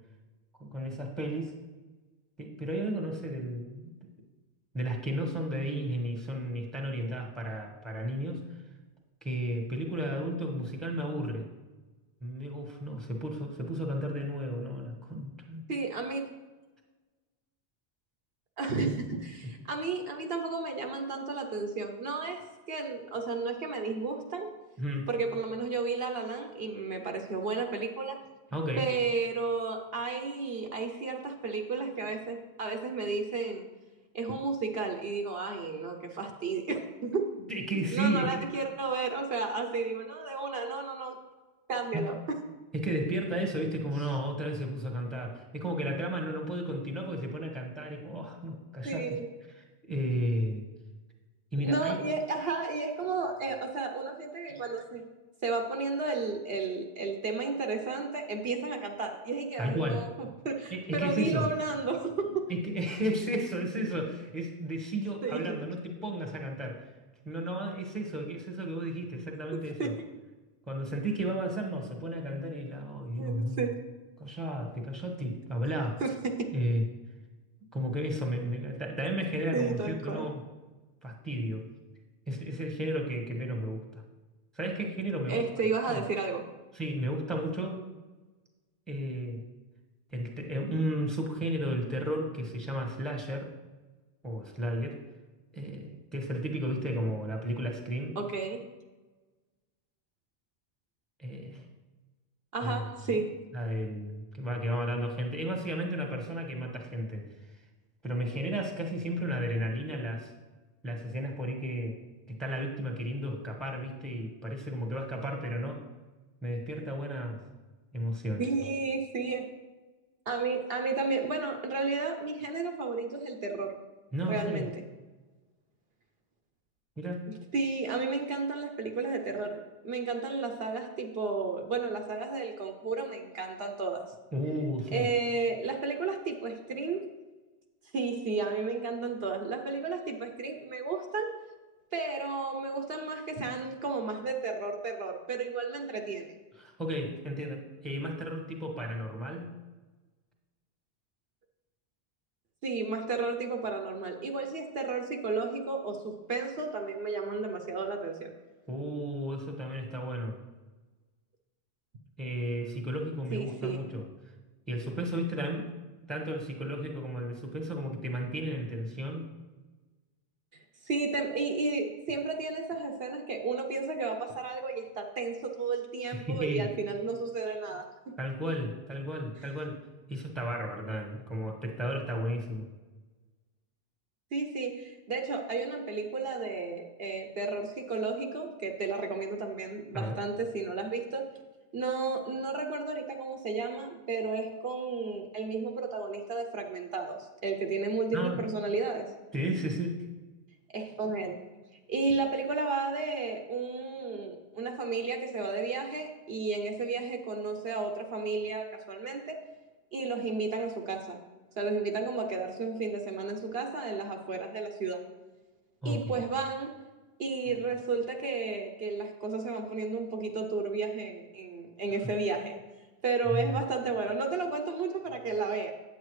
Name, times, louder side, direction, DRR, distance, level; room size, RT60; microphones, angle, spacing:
voice 1, 0.6-1.5 2.4-3.9 4.7-8.4 9.2-11.5 12.2-15.6 24.8-25.1 28.5-28.9 37.5-38.4 41.9-42.0 42.7-49.0 49.9-50.6 51.5-52.0 59.6-60.0 60.7-61.5 62.5-66.9 67.2-69.9 70.7-73.7 74.2-76.0 76.5-76.8 77.7-80.4 81.0-81.7 82.3-84.0 84.5-85.4 85.9-86.0 86.7-87.8 88.9-89.4 90.1-93.5 94.2-95.0 95.5-98.2 101.2-101.6 102.6-102.7 103.5-107.2 108.0-110.3 110.8-112.0 112.4-115.8 116.4-117.4 117.9-118.4 124.1-124.7 127.0-127.3 134.3-135.1 146.6-149.5 158.7-160.4 162.2-164.0 164.7-165.7 166.1-169.3 176.1-176.6 178.2-179.8 180.1-182.7 189.9-190.2 198.1-198.4 199.3-200.0 215.8-216.2 223.3-223.6, equal, ahead, 0 dB, 1.1 m, -33 dB
voice 2, 15.7-16.3 18.6-22.4 22.7-24.5 25.1-28.2 28.8-33.7 34.1-37.5 37.7-41.2 41.7-42.2 48.8-49.3 51.6-55.1 55.4-62.5 65.2-65.6 69.8-69.9 73.2-73.7 76.0-76.5 79.5-80.3 85.3-86.5 98.2-98.6 102.5-103.4 118.4-119.5 120.3-123.8 124.3-124.7 127.5-134.1 134.9-137.0 137.9-141.3 141.9-146.3 152.6-158.3 163.3-163.8 170.8-178.1 184.3-191.3 191.7-199.1 200.7-201.4 201.9-209.4 209.9-211.2 211.6-215.0 215.8-216.8 217.2-222.6 223.0-225.7, right 4 dB, 60° right, 4 dB, 0.9 m, -33 dB
8.5 x 8.1 x 3.1 m, 1.2 s
omnidirectional pair, 1.1 m